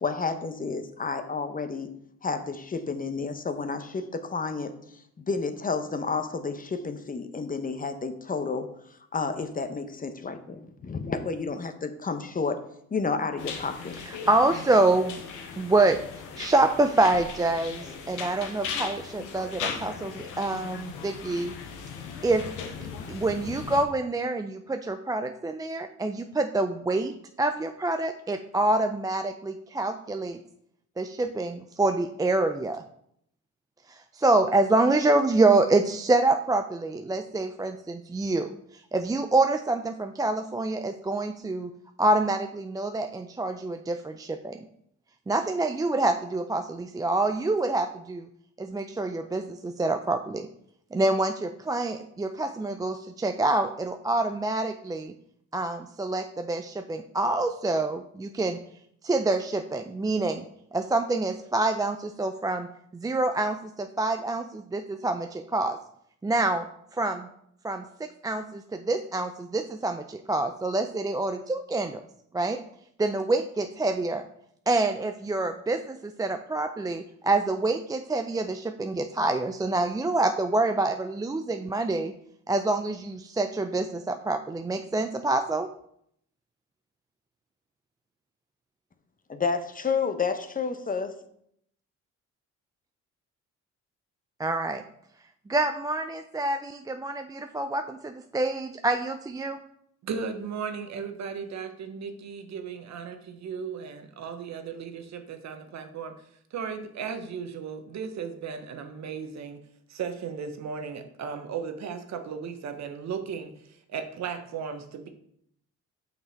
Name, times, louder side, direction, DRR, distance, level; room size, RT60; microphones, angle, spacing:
voice 1, 0.0-1.9 2.2-4.7 5.2-8.7 9.1-12.6 12.9-14.0 89.3-91.2, left 4 dB, 30° left, 8 dB, 0.8 m, -30 dB
sound 1, 13.4-23.8, left 6 dB, 85° left, 1.1 m, -38 dB
voice 2, 14.0-15.2 15.6-16.0 16.4-21.5 22.2-22.5 23.1-30.4 31.0-32.8 33.9-38.5 38.9-41.7 42.0-44.6 45.3-48.3 48.6-50.5 50.9-55.1 55.5-58.6 59.0-60.4 60.7-62.7 62.9-65.8 66.2-66.7 66.9-67.3 67.6-72.0 72.3-72.6 73.0-74.2 74.7-82.1 82.5-85.7 94.4-94.8 95.5-99.6, right 2 dB, 15° right, 7 dB, 0.3 m, -26 dB
voice 3, 100.0-106.1 106.5-109.6 109.9-115.1, right 6 dB, 65° right, 8 dB, 0.9 m, -36 dB
5.9 x 5.6 x 4.4 m, 0.71 s
cardioid pair, 90°, 30 cm